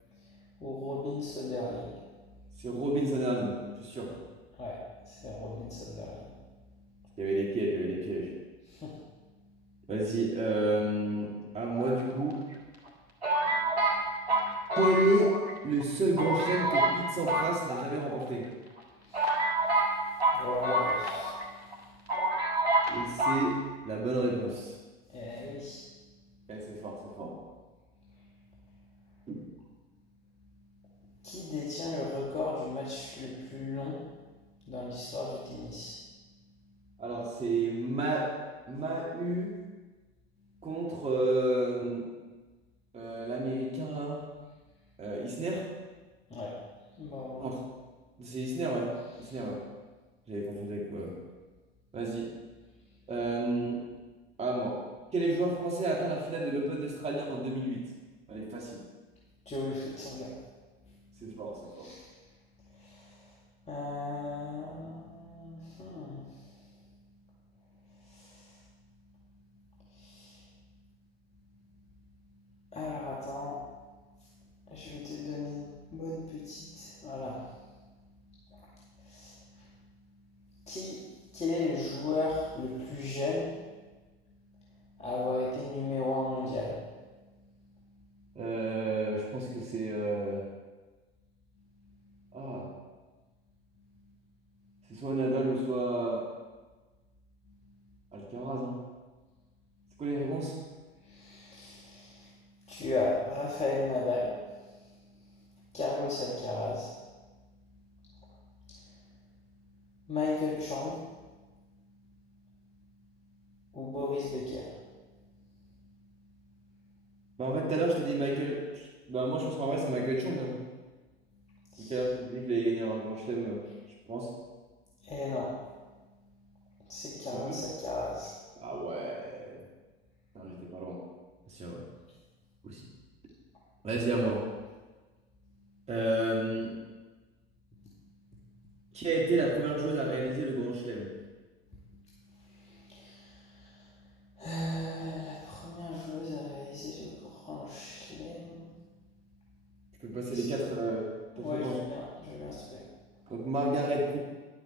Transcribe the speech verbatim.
Ou Robin Soderling. Sur Robin Soderling, je suis sûr. Ouais, c'est Robin Soderling. Il y avait les pièges, il y avait les pièges. Vas-y, euh, à moi du coup. Quel est le seul grand chelem que Pete Sampras n'a jamais remporté? Oh. Et c'est la bonne réponse. Eh oui. Eh, c'est fort, c'est fort. Qui détient le record du match le plus long dans l'histoire du tennis? Alors c'est Ma Mahut contre euh, euh, l'américain là, euh, Isner. Ouais. Bon. Contre. C'est Isner, ouais. Isner, ouais. J'avais confondu avec quoi. Vas-y. Euh, ah bon. Quel est le joueur français a atteint la finale de l'Open d'Australie en deux mille huit? Elle est facile. Thierry Frédéric. C'est fort, c'est fort. Euh... Hmm. Alors attends, je vais te donner une bonne petite. Voilà. Qui, quel est le joueur le plus jeune à avoir été numéro un mondial? Euh, je pense que c'est. Euh... Ah. C'est soit Nadal ou soit. Alcaraz, hein. C'est quoi les réponses? Tu as Rafael Nadal, Carlos Alcaraz, Michael Chang ou Boris Becker. Bah en fait tout à l'heure je t'ai dit Michael. Bah moi je pense qu'en vrai c'est Michael Chang. C'est qu'il avait gagné un grand chelem, je pense. Eh non. C'est Carlos Alcaraz. Ah ouais. Non j'étais pas loin. C'est vrai. Aussi. Vas-y à moi. Euh... Qui a été la première joueuse à réaliser le grand chelem? euh, La première joueuse à réaliser le grand chelem. Je peux passer les quatre. Euh, ouais, je vais bien, je vais bien se faire. Donc Margaret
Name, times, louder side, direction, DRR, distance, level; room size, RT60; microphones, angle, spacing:
voice 1, 0.1-2.1 4.1-4.2 4.5-6.4 8.7-8.9 19.0-21.9 25.1-25.9 28.0-28.3 28.7-28.8 31.2-34.1 34.7-36.0 46.3-46.6 47.0-47.5 49.3-49.4 59.5-60.4 60.9-61.0 61.8-62.1 62.7-63.3 63.7-66.7 67.9-68.6 69.9-70.5 72.7-73.7 74.7-77.8 78.5-78.7 79.0-79.7 80.7-83.5 84.9-86.9 101.0-102.4 102.7-105.4 105.7-106.9 108.2-108.3 108.7-109.0 110.1-111.0 113.7-114.8 121.7-122.0 125.0-125.6 126.9-128.4 142.3-148.7 150.3-150.4 151.3-152.9, left 2 dB, 20° left, -5 dB, 2.2 m, -36 dB
voice 2, 2.6-4.1 7.2-8.3 9.9-12.4 14.8-15.4 15.6-18.5 22.9-23.6 23.8-24.7 26.5-27.4 29.3-29.4 37.0-38.3 38.7-39.6 40.6-42.0 42.9-44.2 45.0-45.7 47.4-47.6 48.2-49.6 50.3-51.1 51.9-52.3 53.1-53.9 54.4-54.8 55.1-57.8 58.3-58.8 61.2-61.9 88.4-90.4 92.3-92.7 94.9-96.3 98.1-98.8 100.0-100.6 117.4-118.8 119.1-120.6 121.8-123.6 124.1-124.3 127.4-127.6 128.6-129.6 130.3-131.0 131.5-131.8 132.6-132.8 133.8-134.4 135.9-136.7 138.9-141.1 150.0-151.1 151.4-151.8 153.3-154.2, right 2 dB, 20° right, -2 dB, 2.3 m, -31 dB
sound 1, 11.8-12.5 13.2-15.5 15.8-15.9 16.2-17.0 17.3-18.2 18.8-18.9 19.1-21.4 21.7-21.8 22.1-22.9 23.2-23.4, right 2 dB, 90° right, 1.7 m, -28 dB
11.0 x 8.1 x 4.4 m, 1.3 s
hypercardioid pair, 85°, 31 cm